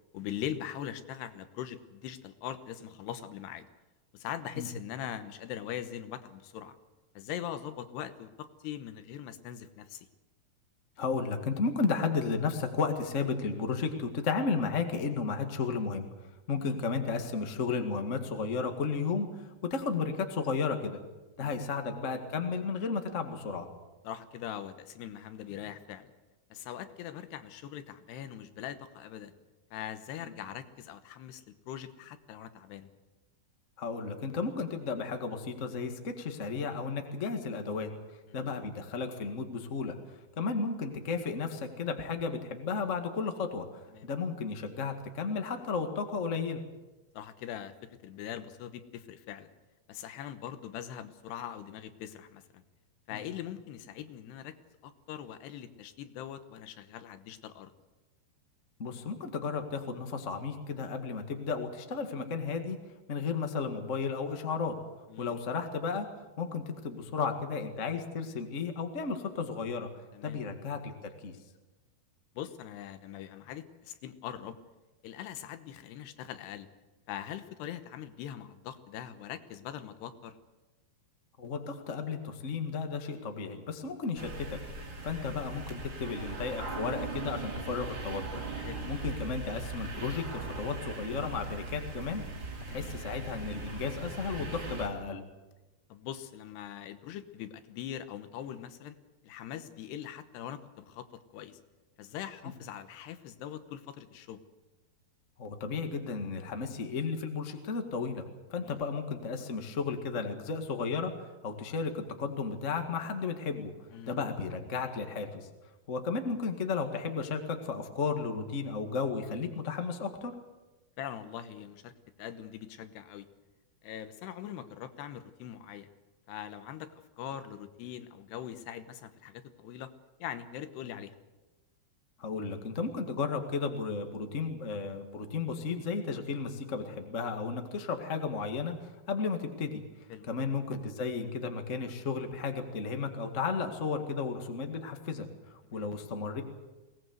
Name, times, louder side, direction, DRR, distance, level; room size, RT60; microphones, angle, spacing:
voice 1, 0.1-3.7 4.1-6.8 7.2-10.1 16.6-16.8 21.4-21.6 24.0-26.1 26.5-29.3 29.7-32.9 38.3-38.5 43.9-44.1 47.1-49.5 49.9-52.6 53.1-54.5 54.8-57.7 65.1-65.3 70.1-70.4 72.4-74.6 75.0-76.7 77.1-80.4 88.6-88.9 92.7-92.9 95.9-99.0 99.2-101.6 102.0-104.4 108.6-108.8 113.9-114.2 121.0-121.9 122.2-123.3 123.8-125.9 126.3-129.9 130.2-131.1 140.1-140.3 145.7-145.9, left 10 dB, 85° left, 10 dB, 3.2 m, -42 dB
voice 2, 11.0-16.0 16.5-21.0 21.4-23.7 33.8-37.9 38.3-39.9 40.4-46.6 53.1-53.2 58.8-62.8 63.1-64.7 65.2-66.1 66.4-69.9 70.2-71.3 81.4-84.6 85.0-92.2 92.7-95.2 105.4-108.2 108.5-113.7 114.1-115.5 115.9-120.3 132.2-139.8 140.3-146.4, left 5 dB, 45° left, 5 dB, 0.9 m, -33 dB
sound 1, 84.2-94.9, right 3 dB, 30° right, 3.1 m, -39 dB
22.5 x 18.5 x 8.0 m, 1.1 s
omnidirectional pair, 4.7 m